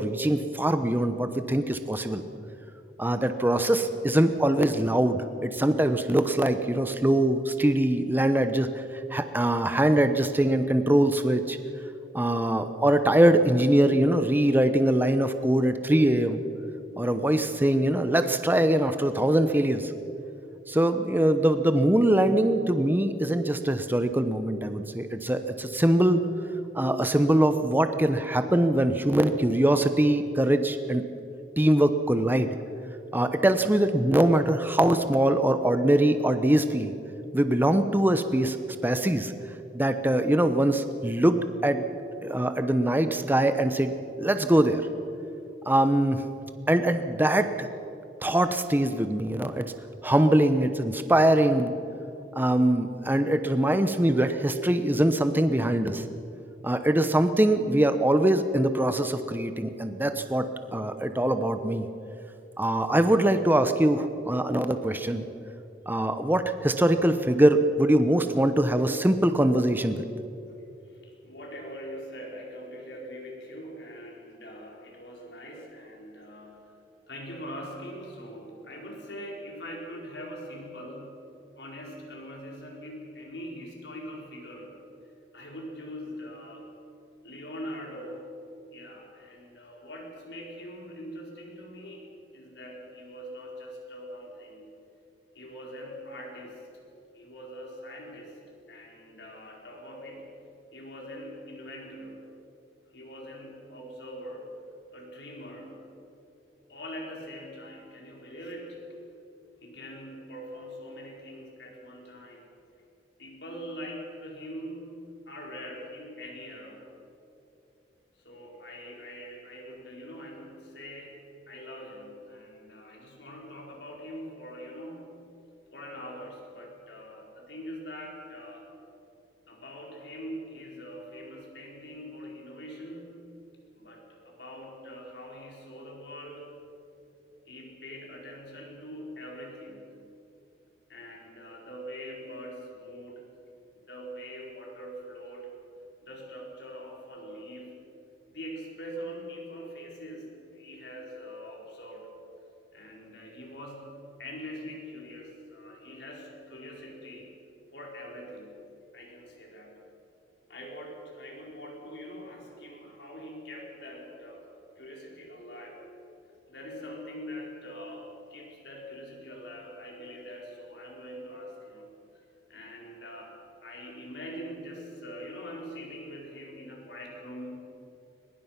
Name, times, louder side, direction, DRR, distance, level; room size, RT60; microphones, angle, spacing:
voice 1, 0.0-2.2 3.0-8.7 9.1-11.6 12.1-16.4 17.0-19.9 20.7-26.2 26.7-31.1 31.6-32.5 33.1-36.9 37.3-38.6 38.8-39.3 39.7-41.9 42.2-44.9 45.7-46.3 46.7-47.7 48.2-49.7 50.0-51.7 52.4-56.0 56.6-61.9 62.6-65.2 65.9-70.1, right 1 dB, 10° right, 9 dB, 0.9 m, -23 dB
voice 2, 70.5-76.7 77.1-81.2 81.6-84.8 85.3-86.7 87.2-88.3 88.7-92.0 92.3-94.7 95.3-96.7 97.1-100.3 100.7-102.2 102.9-104.5 104.9-105.8 106.7-108.8 109.6-112.5 113.2-116.8 118.2-125.1 125.7-128.7 129.5-133.3 133.8-136.5 137.4-139.9 140.9-143.3 143.7-145.5 146.0-147.9 148.3-152.1 152.7-157.3 157.7-158.6 158.9-159.8 160.5-164.5 164.8-165.8 166.5-171.9 172.5-173.3 173.6-177.7, equal, 75° left, -1 dB, 4.9 m, -43 dB
21.5 x 21.0 x 5.9 m, 2.8 s
head